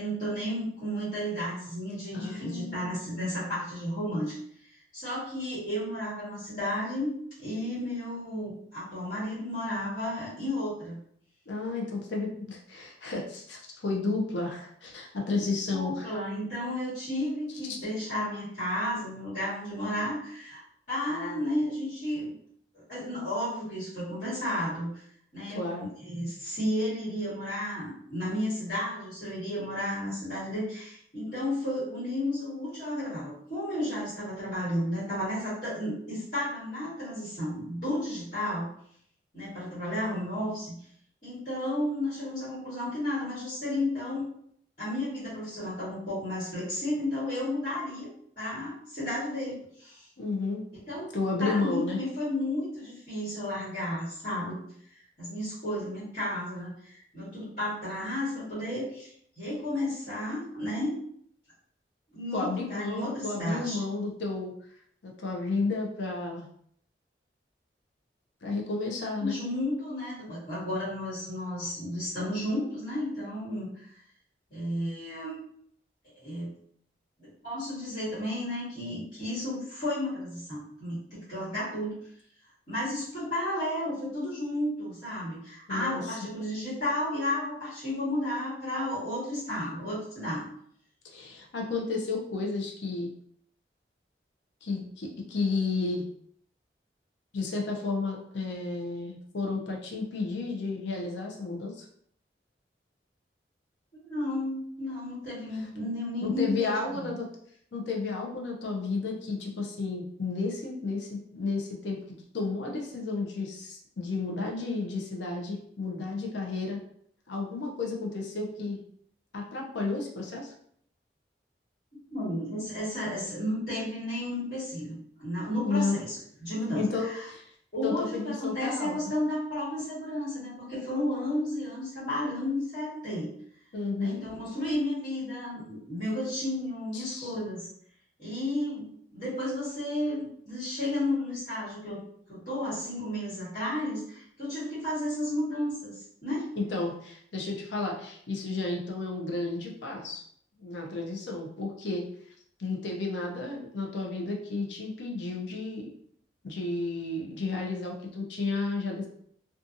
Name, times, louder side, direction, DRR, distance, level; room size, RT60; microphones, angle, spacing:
voice 1, 0.0-4.4 4.9-7.1 7.4-11.0 15.7-20.6 20.9-22.3 22.7-25.0 25.3-38.7 39.3-40.8 41.2-44.2 44.8-48.1 48.4-50.1 50.9-54.6 55.2-60.9 62.1-63.8 69.2-73.9 74.5-75.4 76.2-76.5 77.2-81.9 82.7-90.5 104.0-107.1 122.1-127.2 127.7-133.3 134.0-137.7 138.2-142.0 142.3-146.5, left 1 dB, 45° left, -10 dB, 1.3 m, -33 dB
voice 2, 2.1-3.0 11.5-16.1 25.5-25.9 50.2-50.6 51.1-52.0 62.3-64.5 65.0-66.5 68.4-69.4 85.7-86.2 91.0-93.1 94.6-96.1 97.3-101.9 106.2-107.3 107.7-112.0 112.3-116.8 117.3-118.8 119.3-120.5 125.7-126.0 126.7-127.5 127.8-129.0 133.7-134.2 136.9-137.4 146.6-150.2 150.6-152.0 152.6-155.9 156.4-159.1, left 3 dB, 85° left, 0 dB, 0.5 m, -32 dB
2.6 x 2.4 x 2.5 m, 0.65 s
head